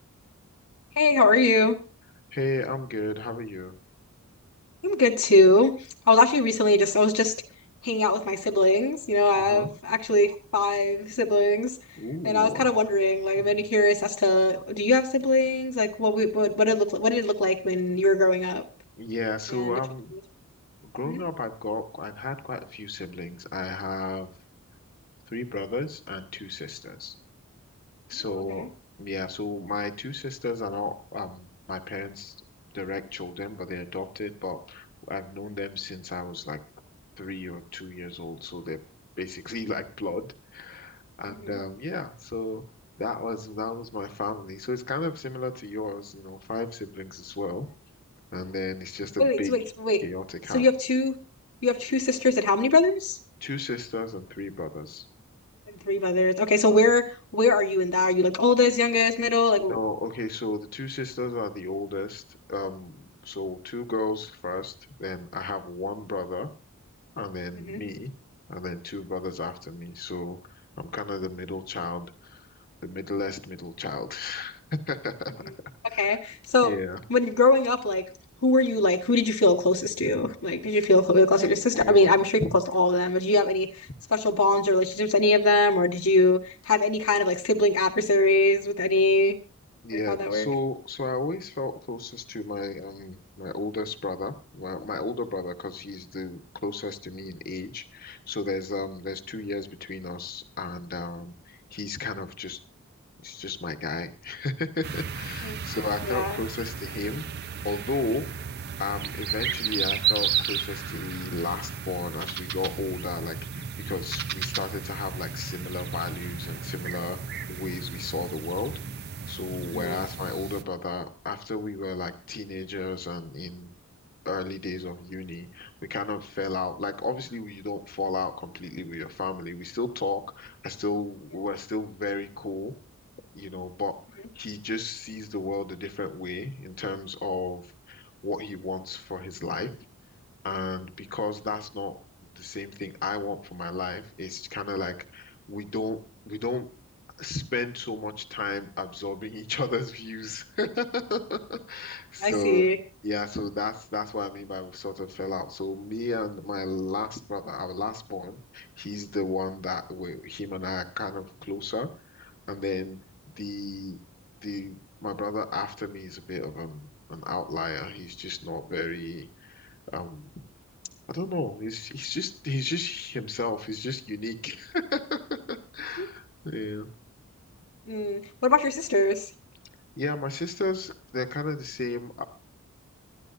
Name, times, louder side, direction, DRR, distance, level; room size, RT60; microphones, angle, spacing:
voice 1, 1.0-1.7 4.8-5.7 6.1-7.3 7.8-11.7 12.2-18.6 19.5-19.8 21.1-21.2 28.5-28.7 41.4-41.6 49.2-50.0 50.5-51.2 51.6-53.2 55.8-57.0 57.3-59.8 67.6-67.8 75.9-76.7 77.1-78.0 78.4-82.4 82.7-89.4 89.9-90.5 105.4-105.6 106.1-106.4 119.7-120.0 152.2-152.8 176.0-176.1 177.9-179.2, left 2 dB, 85° left, 1 dB, 1.5 m, -22 dB
voice 2, 2.3-3.7 9.4-9.7 12.0-12.7 19.0-20.1 20.9-24.3 25.3-27.1 28.1-28.6 29.0-32.3 32.7-36.6 37.2-38.8 39.2-42.6 43.0-47.7 48.3-49.6 50.0-50.7 53.4-55.1 59.6-62.2 62.5-64.7 65.0-66.5 67.2-68.1 68.5-70.4 70.8-72.5 72.8-75.3 75.9-76.2 76.6-77.0 81.7-82.1 82.4-82.5 89.8-102.6 103.2-107.2 107.6-108.4 108.8-117.2 117.5-118.7 119.3-123.7 124.2-132.7 133.3-133.9 134.3-139.7 140.4-141.9 142.4-146.0 146.3-146.7 147.2-152.7 153.0-161.9 162.2-163.0 163.3-164.0 164.4-170.3 171.1-176.9 180.0-182.2, left 3 dB, 45° left, 7 dB, 1.1 m, -33 dB
sound 1, 104.8-120.6, right 8 dB, 50° right, 0.6 m, -33 dB
25.0 x 11.5 x 2.6 m, 0.33 s
head